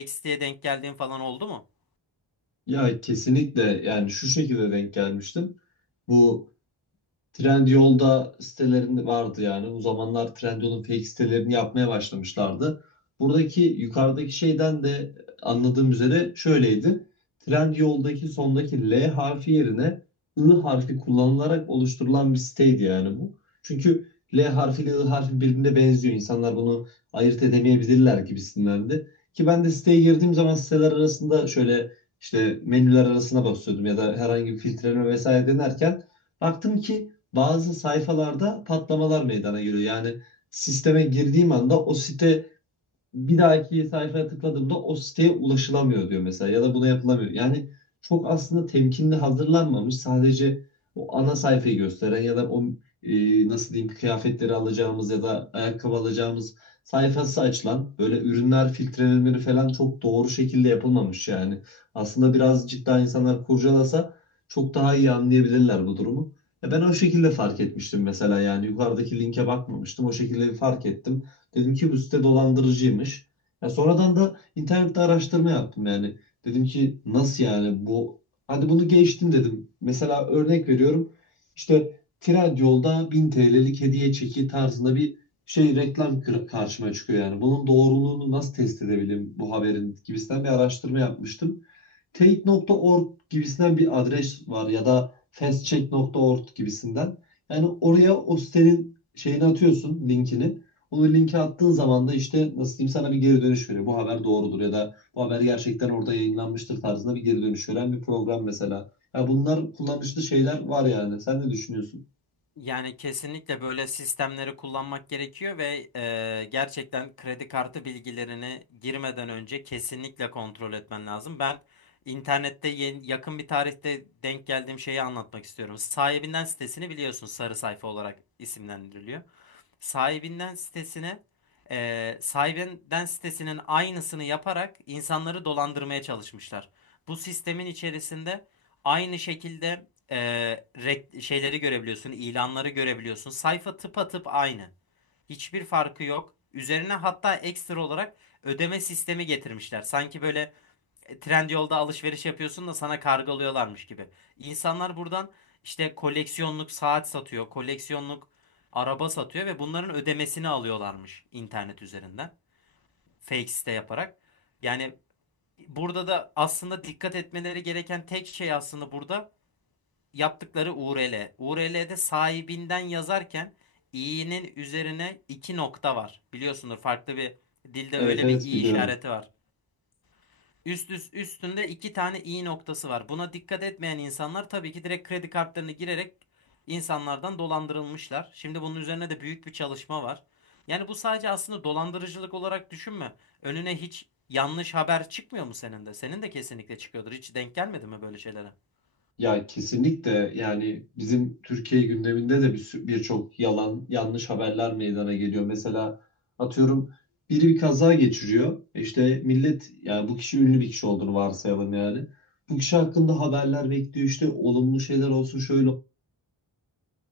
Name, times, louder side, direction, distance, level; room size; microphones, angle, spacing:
voice 1, 0.0-1.6 112.6-121.6 122.1-128.1 128.4-131.2 131.7-136.7 137.1-138.4 138.8-139.8 140.1-144.7 145.3-146.2 146.5-148.1 148.4-150.5 151.1-154.1 154.4-155.3 155.6-158.2 158.7-162.3 163.3-164.1 164.6-164.9 165.7-169.2 170.1-173.5 173.9-177.3 177.6-179.2 180.7-186.1 186.7-190.2 190.7-193.1 193.4-194.0 194.3-198.5, left 6 dB, 50° left, 0.6 m, -30 dB
voice 2, 2.7-5.5 6.1-6.4 7.4-12.8 13.2-15.1 15.4-17.0 17.5-20.0 20.4-23.3 23.6-24.0 24.3-26.8 27.1-29.0 29.4-31.9 32.2-36.0 36.4-40.2 40.5-42.4 43.1-47.7 48.1-50.6 51.0-52.8 53.0-56.5 56.9-64.1 64.5-66.3 66.6-71.2 71.5-73.2 73.6-76.1 76.4-78.1 78.5-81.1 81.6-81.9 82.2-85.1 85.5-91.6 92.1-95.1 95.3-97.2 97.5-98.9 99.2-100.6 100.9-104.9 105.2-108.9 109.1-112.0 178.0-178.9 199.2-206.0 206.4-206.8 207.3-212.1 212.5-215.7, left 2 dB, 85° left, 1.2 m, -22 dB
3.4 x 2.7 x 3.1 m
wide cardioid pair, 45°, 48 cm